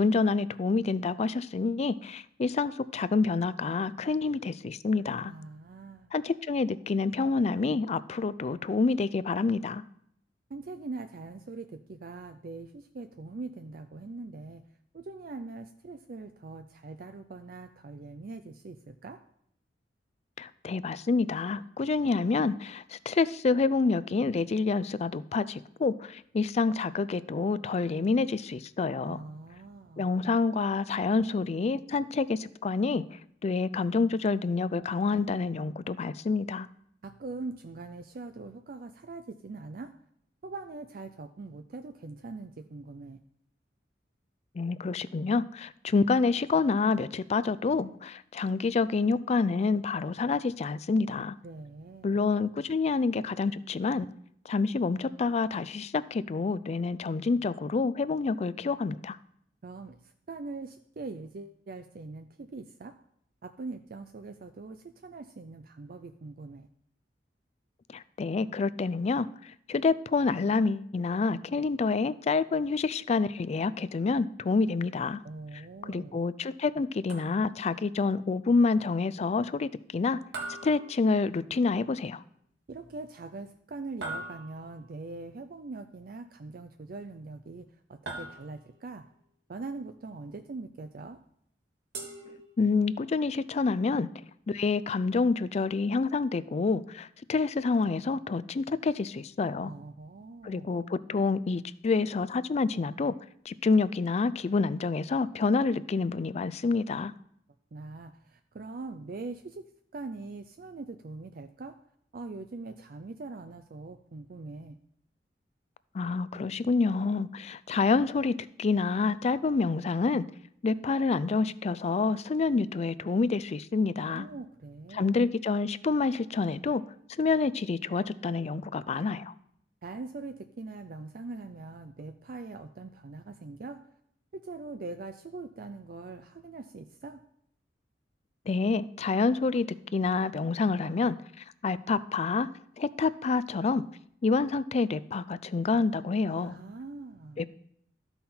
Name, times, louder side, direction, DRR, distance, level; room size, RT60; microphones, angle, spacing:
voice 1, 0.0-5.3 6.1-9.8 20.4-29.2 30.0-36.7 44.5-51.4 52.0-54.1 54.5-59.2 67.9-75.2 75.8-80.2 80.6-82.2 92.6-94.1 94.5-99.7 100.4-103.2 103.5-107.1 115.9-120.3 120.6-124.3 124.9-126.8 127.1-129.3 138.5-142.5 142.8-143.8 144.2-146.6 147.4-147.5, left 4 dB, 40° left, 17 dB, 0.3 m, -28 dB
voice 2, 5.2-6.1 10.5-14.6 14.9-19.2 29.0-30.1 37.0-39.9 40.4-43.2 51.4-52.2 59.6-62.9 63.4-66.7 75.2-76.2 82.7-89.0 89.5-91.2 99.6-100.7 106.9-107.0 107.7-109.6 109.9-111.7 112.1-114.8 124.0-125.2 129.8-133.8 134.3-137.2 146.2-147.4, right 3 dB, 55° right, 8 dB, 0.5 m, -42 dB
sound 1, 77.1-77.7 80.3-81.6 84.0-84.9 88.1-88.9 91.9-93.0, right 2 dB, 85° right, 2.0 m, -41 dB
13.0 x 5.6 x 4.3 m, 0.70 s
head